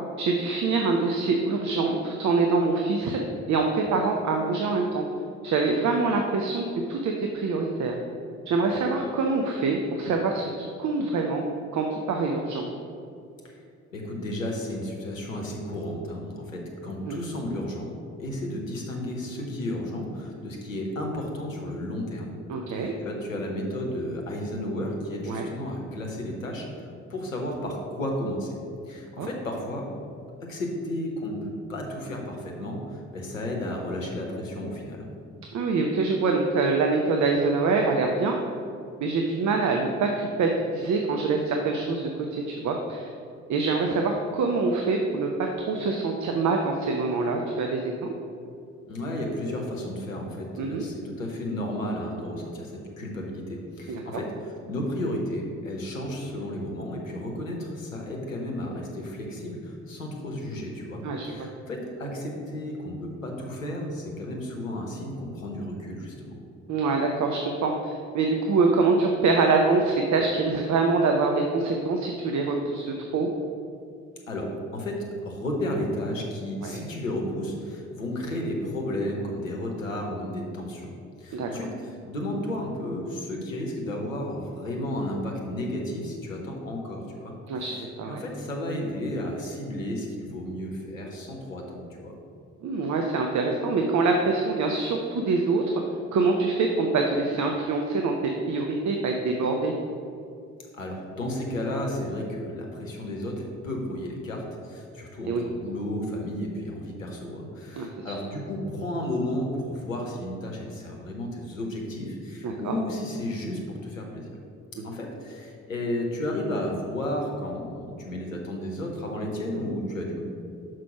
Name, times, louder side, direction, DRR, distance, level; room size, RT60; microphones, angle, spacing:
voice 1, 0.2-3.2 3.5-5.0 5.4-8.0 8.5-11.4 11.7-12.6 17.1-17.2 22.5-22.9 25.3-25.5 29.2-29.3 35.5-38.4 39.0-43.1 43.5-45.3 45.7-48.1 50.6-50.8 53.9-54.2 61.0-61.5 66.7-73.3 76.6-76.8 81.3-81.5 87.5-87.7 88.0-88.2 92.6-95.6 96.1-98.1 98.5-99.7 105.2-105.4 107.8-108.1 112.4-112.8 114.8-114.9, right 3 dB, 45° right, 2 dB, 0.8 m, -25 dB
voice 2, 13.9-22.3 22.7-28.6 28.9-29.9 30.4-35.1 48.9-66.3 74.3-80.9 81.2-87.3 88.1-92.1 100.7-114.3 114.8-120.2, left 1 dB, 90° left, 1 dB, 0.8 m, -33 dB
6.0 x 4.5 x 5.9 m, 2.5 s
figure-of-eight pair, 40°, 39 cm